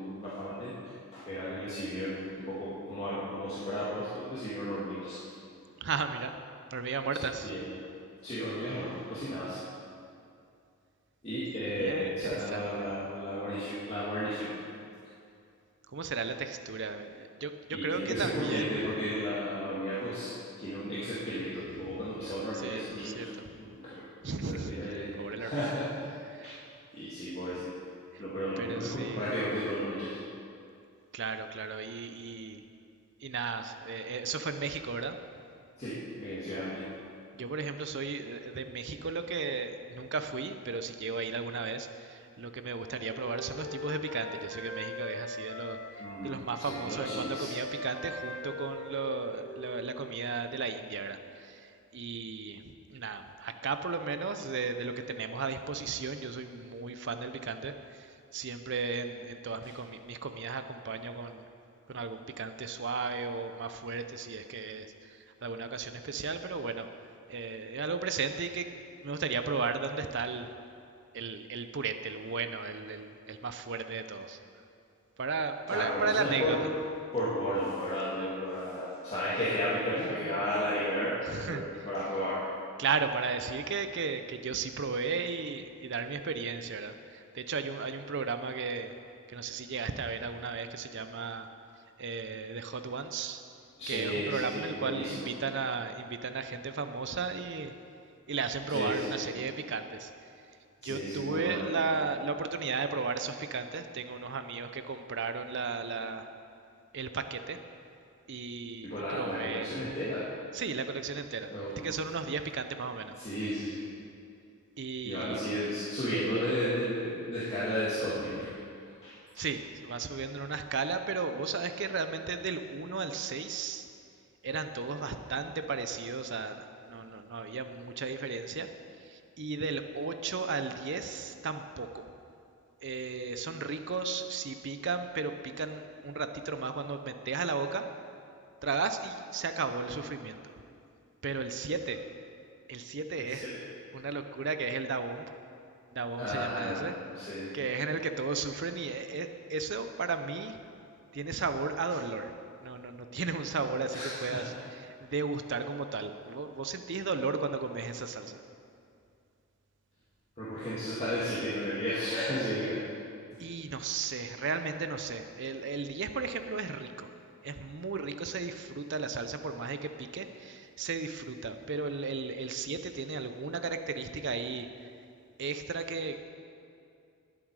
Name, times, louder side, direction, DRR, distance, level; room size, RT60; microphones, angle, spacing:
voice 1, 0.0-5.2 7.4-7.7 8.2-9.6 11.2-14.5 17.7-20.3 20.6-23.3 23.6-24.0 24.5-25.1 25.4-26.2 26.4-26.6 26.9-27.7 28.2-30.2 35.8-36.9 46.0-46.4 46.7-47.5 75.7-76.6 77.1-81.2 81.5-82.4 93.8-95.3 98.7-99.1 100.8-101.9 108.8-110.3 111.5-111.8 113.2-113.8 115.0-118.6 119.0-119.5 143.3-143.5 146.2-147.5 153.9-154.4 160.4-162.8, equal, 30° left, -10 dB, 2.1 m, -34 dB
voice 2, 5.8-6.3 6.7-7.5 11.7-12.9 15.9-18.8 21.8-22.0 22.5-23.6 24.2-25.7 26.3-26.6 28.1-28.2 28.6-29.3 31.1-32.6 33.2-35.2 37.4-61.4 61.9-66.9 67.3-68.7 69.0-70.5 71.1-74.4 75.2-76.7 81.2-81.9 82.8-89.0 89.3-91.5 92.0-93.4 93.9-97.7 98.3-100.1 100.8-106.3 106.9-107.6 108.3-109.7 110.5-113.2 114.8-115.4 119.4-123.8 124.4-128.7 129.0-132.1 132.8-137.8 138.6-140.5 141.2-142.0 142.7-143.5 143.9-145.3 145.9-146.9 147.5-150.6 151.1-152.3 152.6-158.4 163.4-167.1 167.4-174.9 175.4-176.2, right 4 dB, 55° right, 9 dB, 0.6 m, -35 dB
Wind instrument woodwind instrument, 42.6-46.2 46.5-50.3, left 1 dB, 85° left, 1.7 m, -41 dB
20.0 x 7.8 x 4.8 m, 2.4 s
head